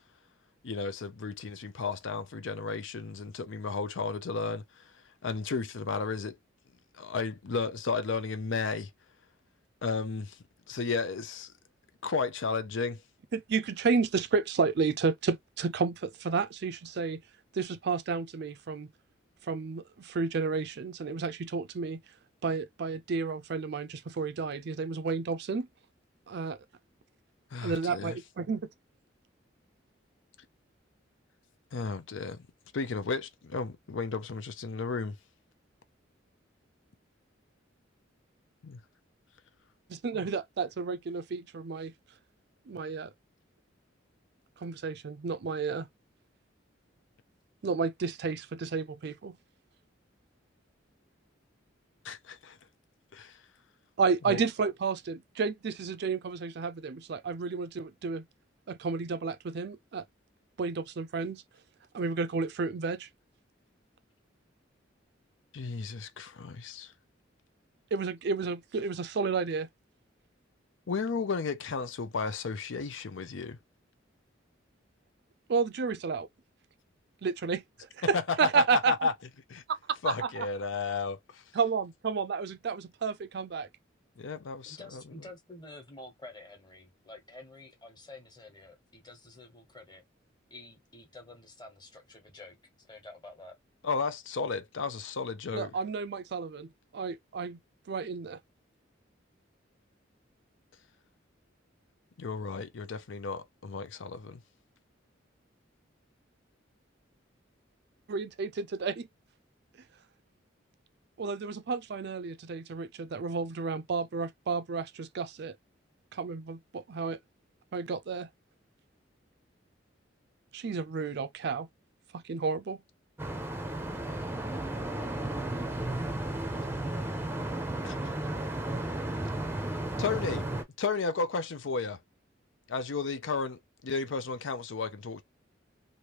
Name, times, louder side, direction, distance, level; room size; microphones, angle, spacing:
voice 1, 0.6-4.6 5.2-6.4 7.0-8.9 9.8-10.4 10.7-11.5 12.0-13.0 27.5-28.2 31.7-32.4 32.7-35.2 38.6-38.8 40.1-40.2 52.0-52.6 53.1-53.4 54.3-54.4 65.5-66.9 70.9-73.6 78.0-79.1 79.5-79.6 80.0-81.4 84.2-85.0 93.8-95.7 102.2-104.4 127.8-128.0 130.0-130.5 130.8-132.0 132.7-135.2, left 4 dB, 70° left, 0.5 m, -33 dB
voice 2, 13.3-17.2 17.5-18.9 19.5-22.0 22.4-25.7 26.3-26.6 27.6-28.6 39.9-41.9 42.7-43.1 44.6-45.9 47.6-49.3 54.0-58.2 58.7-60.0 60.6-61.4 61.9-63.1 67.9-69.7 75.5-76.3 77.2-77.6 78.1-78.9 79.7-79.8 80.0-80.5 81.5-83.7 95.5-97.6 97.9-98.4 108.1-109.1 111.2-115.5 116.1-117.2 117.7-118.3 120.5-121.7 122.1-122.8, right 5 dB, 60° right, 0.4 m, -31 dB
voice 3, 84.7-90.0 90.5-93.5, left 2 dB, 20° left, 1.2 m, -49 dB
sound 1, 123.2-130.6, right 1 dB, 10° right, 0.6 m, -34 dB
3.2 x 2.6 x 2.9 m
head